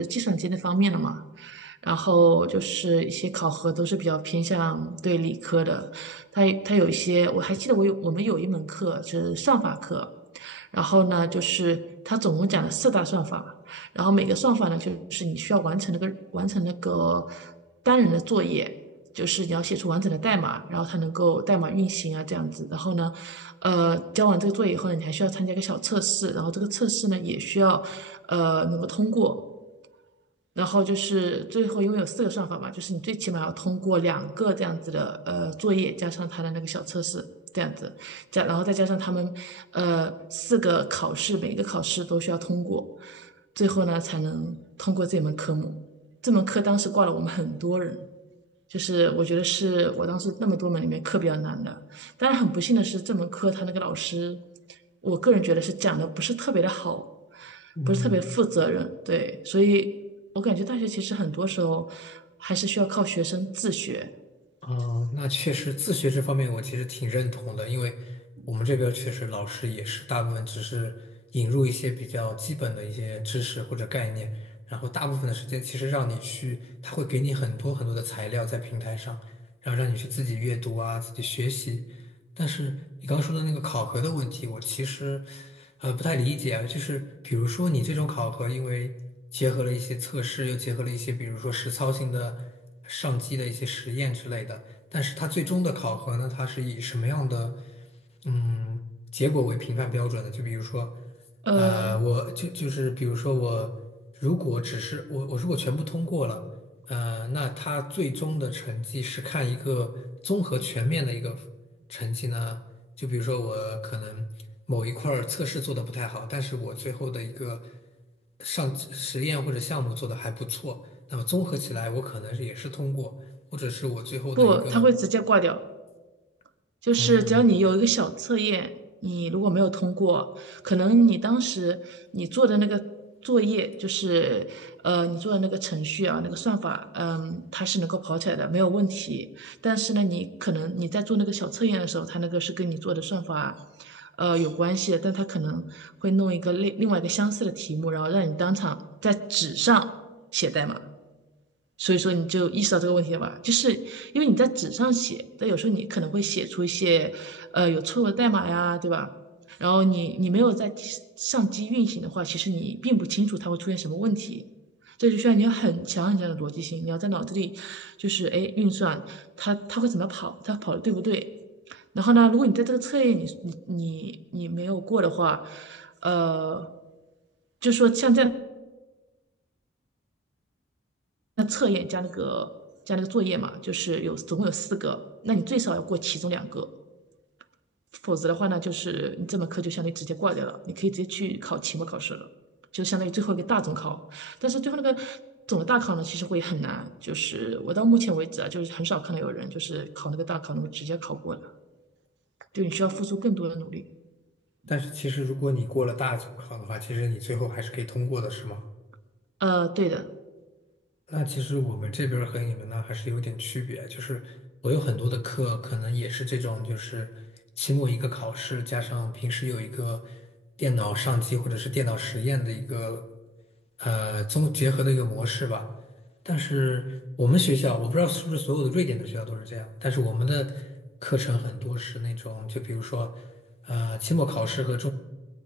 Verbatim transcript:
计算机那方面的嘛。然后就是一些考核都是比较偏向对理科的，它它有一些，我还记得我有我们有一门课是算法课，然后呢就是它总共讲了四大算法，然后每个算法呢就是你需要完成那个完成那个单人的作业。就是你要写出完整的代码，然后它能够代码运行啊这样子。然后呢，呃，交完这个作业以后呢，你还需要参加一个小测试，然后这个测试呢也需要呃能够通过。然后就是最后因为有四个算法嘛，就是你最起码要通过两个这样子的呃作业，加上它的那个小测试这样子，加然后再加上他们呃四个考试，每个考试都需要通过，最后呢才能通过这门科目。这门课当时挂了我们很多人。就是我觉得是我当时那么多门里面课比较难的，当然很不幸的是这门课他那个老师，我个人觉得是讲的不是特别的好，不是特别负责任，对，所以我感觉大学其实很多时候还是需要靠学生自学。哦，那确实自学这方面我其实挺认同的，因为我们这边确实老师也是大部分只是引入一些比较基本的一些知识或者概念。然后大部分的时间其实让你去，他会给你很多很多的材料在平台上，然后让你去自己阅读啊，自己学习。但是你刚刚说的那个考核的问题，我其实呃不太理解啊。就是比如说你这种考核，因为结合了一些测试，又结合了一些比如说实操性的上机的一些实验之类的，但是它最终的考核呢，它是以什么样的嗯结果为评判标准的？就比如说呃我就就是比如说我。如果只是我，我如果全部通过了，呃，那他最终的成绩是看一个综合全面的一个成绩呢？就比如说我可能某一块测试做的不太好，但是我最后的一个上实验或者项目做的还不错，那么综合起来我可能是也是通过，或者是我最后的一个不，他会直接挂掉，就是只要你有一个小测验，嗯、你如果没有通过，可能你当时你做的那个。作业就是呃，你做的那个程序啊，那个算法，嗯，它是能够跑起来的，没有问题。但是呢，你可能你在做那个小测验的时候，它那个是跟你做的算法，呃，有关系的，但它可能会弄一个另另外一个相似的题目，然后让你当场在纸上写代码。所以说你就意识到这个问题了吧？就是因为你在纸上写，但有时候你可能会写出一些呃有错误的代码呀，对吧？然后你你没有在上机运行的话，其实你并不清楚它会出现什么问题，这就需要你有很强很强的逻辑性，你要在脑子里就是哎运算它它会怎么跑，它跑的对不对？然后呢，如果你在这个测验你你你你没有过的话，呃，就说像这样，那测验加那个加那个作业嘛，就是有总共有四个，那你最少要过其中两个。否则的话呢，就是你这门课就相当于直接挂掉了，你可以直接去考期末考试了，就相当于最后一个大总考。但是最后那个总的大考呢，其实会很难，就是我到目前为止啊，就是很少看到有人就是考那个大考能够直接考过的，就你需要付出更多的努力。但是其实如果你过了大总考的话，其实你最后还是可以通过的，是吗？呃，对的。那其实我们这边和你们呢还是有点区别，就是我有很多的课可能也是这种，就是期末一个考试，加上平时有一个电脑上机或者是电脑实验的一个呃综结合的一个模式吧。但是我们学校，我不知道是不是所有的瑞典的学校都是这样，但是我们的课程很多是那种，就比如说呃期末考试和中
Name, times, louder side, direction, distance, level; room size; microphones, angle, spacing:
voice 1, 0.0-10.1 10.3-17.5 17.9-18.7 19.2-29.4 30.6-37.3 37.5-43.3 43.6-45.8 46.2-48.1 48.7-54.4 55.0-57.0 57.3-59.9 60.3-64.1 68.4-68.5 101.4-101.9 124.4-125.6 126.8-128.7 129.0-132.9 133.2-149.9 150.3-150.8 151.8-159.1 159.6-164.4 165.0-171.3 171.7-176.7 177.6-178.3 181.4-182.5 182.9-186.7 188.0-192.3 192.7-195.2 195.5-201.4 202.5-203.8 209.4-210.1, right 3 dB, 75° right, 0.6 m, -25 dB
voice 2, 57.8-58.2 64.6-68.2 68.5-70.9 71.3-79.2 79.6-82.1 82.4-88.9 89.3-92.5 92.8-97.7 98.2-98.8 99.1-100.9 101.5-103.7 104.2-106.4 106.9-111.4 111.9-112.6 113.0-114.3 114.7-117.7 118.4-120.8 121.1-124.8 127.0-127.4 204.7-208.6 211.1-214.4 214.6-217.1 217.6-220.2 220.6-223.0 223.8-225.7 226.2-230.7 231.0-233.3 233.6-234.9, left 2 dB, 35° left, 0.8 m, -28 dB
22.0 x 9.1 x 5.1 m
head